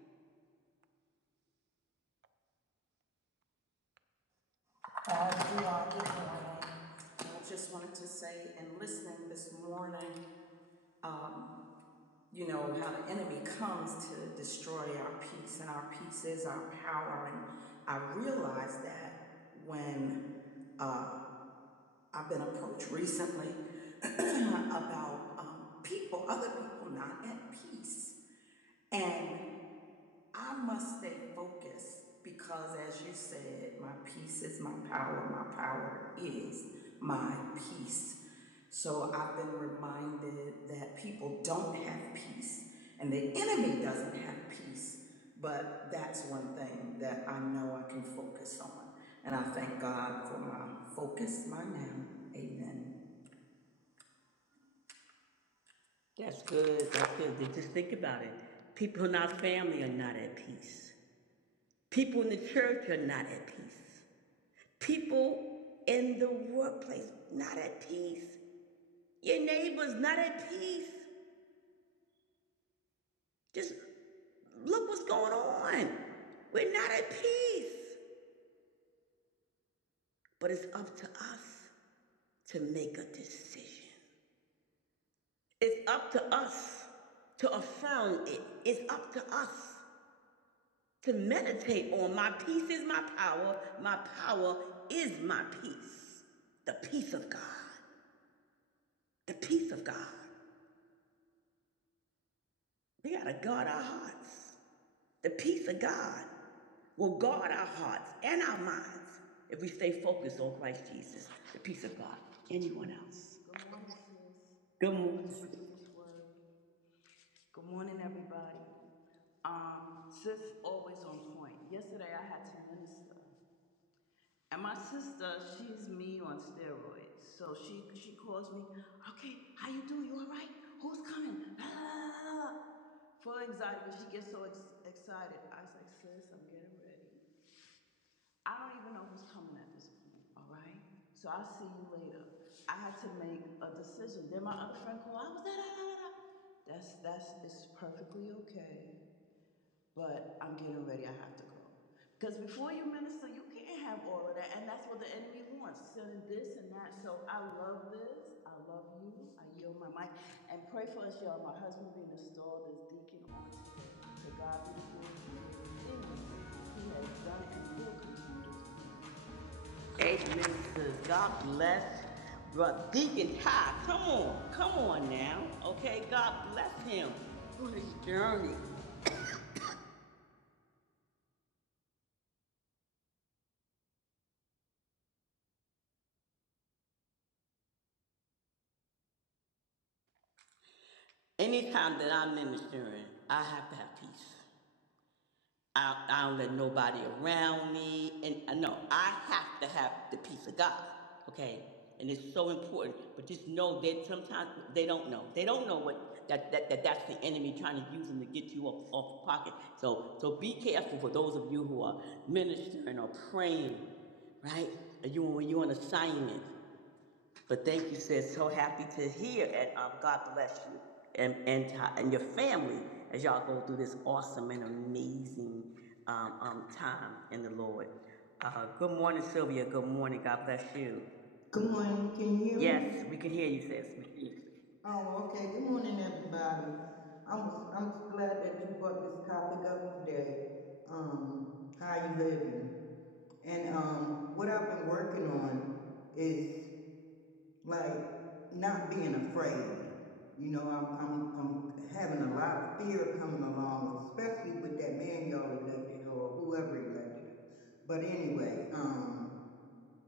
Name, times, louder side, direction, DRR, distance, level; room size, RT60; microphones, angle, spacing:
voice 1, 5.0-6.7 7.2-10.2 11.0-11.5 12.3-19.1 19.5-20.2 20.8-21.2 22.1-28.1 28.9-29.4 30.3-31.9 32.2-45.0 45.4-52.9, equal, 15° right, 0 dB, 1.1 m, -40 dB
voice 2, 56.2-58.3 58.8-60.9 61.9-63.7 64.8-65.5 65.9-68.2 69.2-70.9 73.5-73.8 74.5-76.0 76.5-77.7 80.4-81.5 82.5-84.0 85.6-86.9 87.4-89.7 91.0-94.6 94.9-96.0 96.7-97.8 99.3-100.3 103.0-104.4 105.2-106.3 107.0-109.0 109.5-112.2 112.5-113.3 113.5-114.0 114.8-115.5 169.9-177.1 177.6-178.6 179.0-179.8 190.8-191.0 191.4-194.4 195.7-200.8 201.4-201.6 202.0-203.0 203.3-206.0 206.3-209.4 209.8-213.8 214.4-214.7 215.0-216.4 217.5-220.8 221.1-222.8 223.1-225.6 226.1-231.0 232.6-234.3, right 6 dB, 55° right, 11 dB, 0.4 m, -35 dB
voice 3, 113.5-114.4 114.9-115.0 115.4-116.3 117.0-118.8 119.4-123.3 124.5-132.5 133.2-137.8 138.5-140.8 141.2-146.1 146.7-149.0 150.0-151.7 152.0-165.2 165.4-166.3 166.7-169.1, left 3 dB, 90° left, 7 dB, 0.6 m, -46 dB
sound 1, 163.3-179.3, equal, 30° left, 1.3 m, -49 dB
voice 4, 231.5-232.8 234.8-236.7 237.3-240.4 240.9-241.4 241.8-242.7 243.4-245.7 246.1-246.6 247.6-248.0 248.5-249.9 250.4-257.0 257.8-259.3, left 1 dB, 65° left, 1 dB, 1.3 m, -36 dB
15.0 x 7.6 x 2.7 m, 2.4 s
head